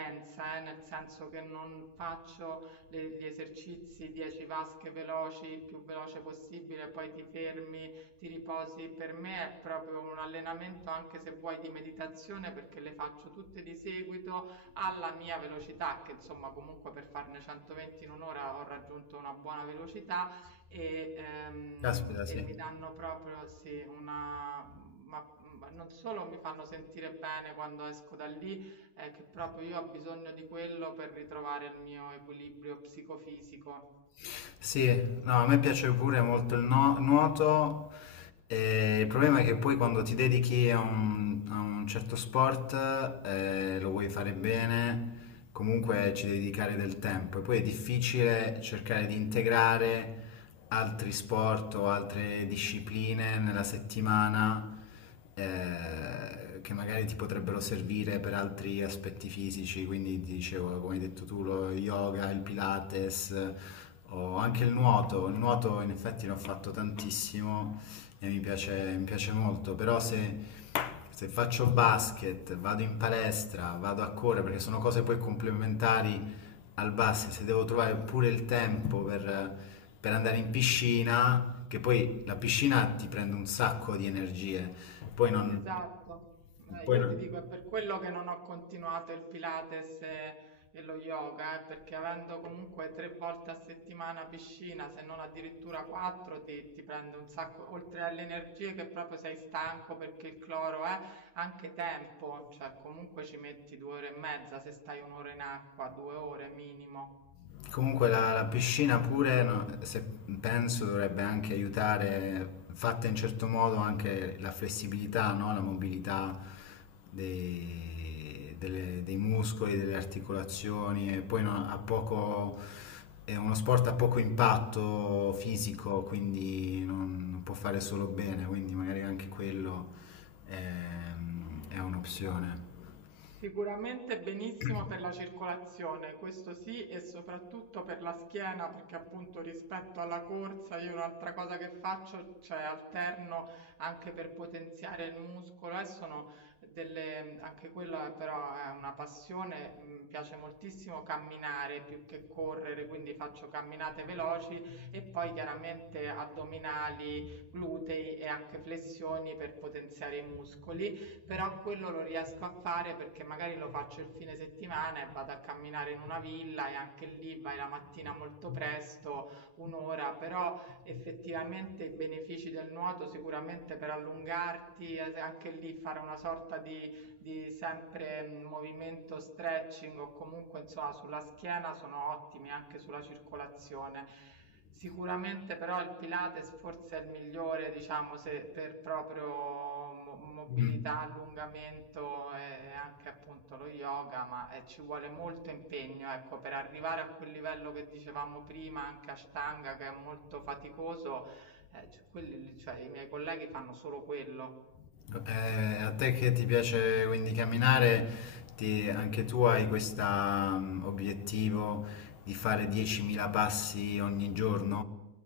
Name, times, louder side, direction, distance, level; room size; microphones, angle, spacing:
voice 1, 0.0-33.8 85.5-86.2 86.6-107.1 133.4-184.5 184.8-204.5, right 4 dB, 65° right, 4.2 m, -41 dB
voice 2, 21.8-22.5 34.2-85.6 86.7-87.2 107.4-116.9 117.1-133.4 134.6-134.9 154.8-155.3 160.7-160.8 161.3-161.5 166.1-166.3 168.5-168.6 169.7-169.8 170.9-171.0 190.5-190.8 205.1-214.8, left 8 dB, 80° left, 3.0 m, -31 dB
29.5 x 22.0 x 8.1 m
omnidirectional pair, 3.8 m